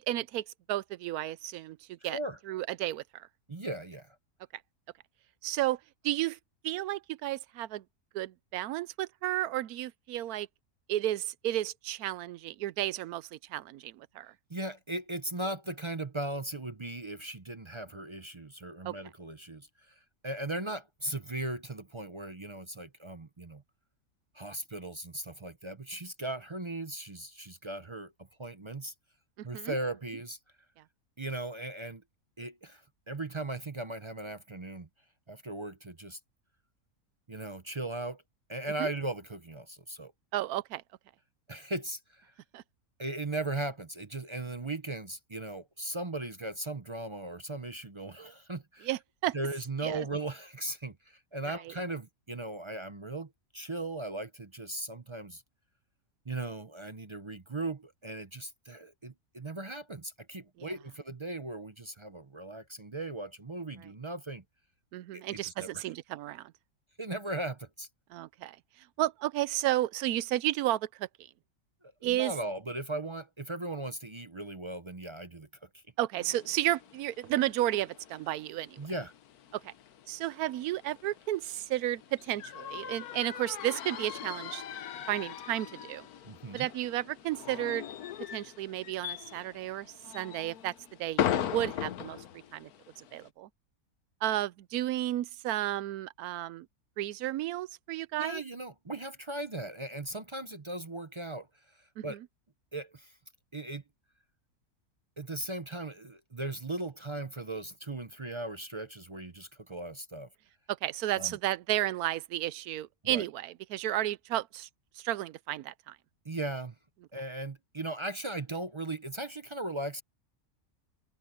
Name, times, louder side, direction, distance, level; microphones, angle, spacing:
voice 1, 0.0-2.2 2.5-3.3 5.4-6.4 6.6-7.8 8.1-10.5 10.9-14.3 18.8-18.9 29.4-29.8 38.8-38.9 40.3-40.8 42.5-42.6 48.8-49.3 49.8-50.0 51.5-51.7 60.6-60.7 64.9-66.5 68.1-68.6 69.0-71.3 72.0-72.3 76.0-78.8 79.5-79.7 80.1-84.6 85.1-86.1 86.5-87.9 88.3-89.9 90.1-90.7 91.0-92.7 93.0-93.5 94.2-96.7 97.0-98.4 102.0-102.2 110.7-114.7 115.0-116.0, right 14 dB, 80° right, 1.1 m, -33 dB
voice 2, 2.0-2.4 3.5-4.2 14.5-19.9 20.2-23.6 24.3-28.1 28.4-28.9 29.4-30.4 31.2-32.0 32.4-34.9 35.3-36.2 37.3-38.2 38.5-40.1 41.5-42.3 43.0-48.9 49.3-55.4 56.3-64.4 65.1-65.9 67.0-67.9 72.0-75.5 75.7-75.8 78.8-79.1 86.2-86.7 98.2-101.5 102.0-102.2 102.7-103.1 103.5-103.8 105.2-110.3 111.1-111.3 113.0-113.2 116.2-116.7 117.1-120.0, right 2 dB, 30° right, 0.6 m, -38 dB
sound 1, 76.2-93.3, left 10 dB, 85° left, 1.4 m, -40 dB
omnidirectional pair, 1.6 m